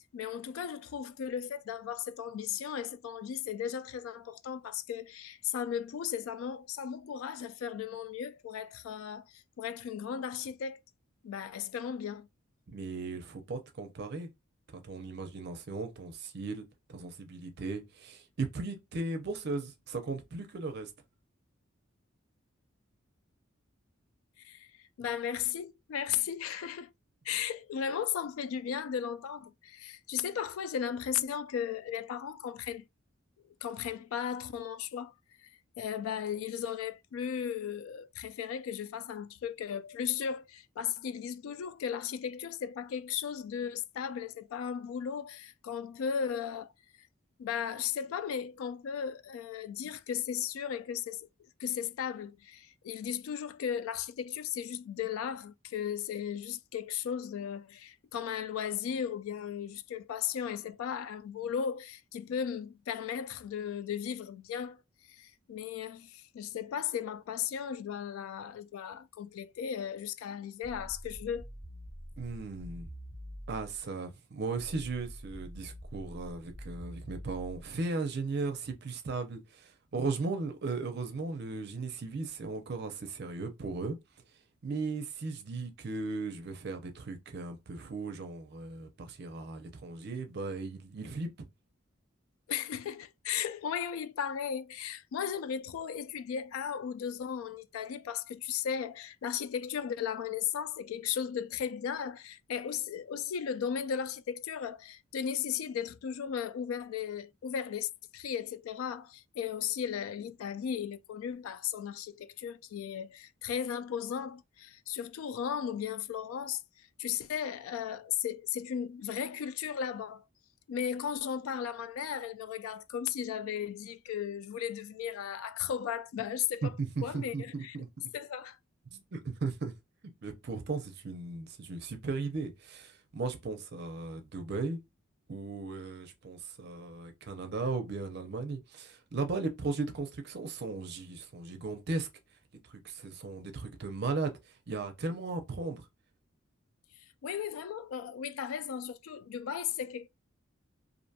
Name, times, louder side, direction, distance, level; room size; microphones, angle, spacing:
voice 1, 0.1-10.8 11.2-12.3 24.4-26.9 27.2-32.8 33.6-35.1 35.4-35.5 35.8-46.7 47.4-51.3 51.6-64.8 65.1-71.5 92.5-120.2 120.7-127.8 128.1-128.6 147.2-150.1, left 8 dB, 85° left, 0.3 m, -36 dB
voice 2, 12.7-14.3 14.7-20.9 72.2-72.9 73.5-84.0 84.6-91.3 126.6-127.9 128.9-129.7 130.2-134.8 135.3-142.1 142.6-145.9, right 3 dB, 55° right, 0.5 m, -37 dB
sound 1, 70.6-73.9 74.6-77.9, equal, 5° left, 1.1 m, -46 dB
2.5 x 2.2 x 2.6 m
head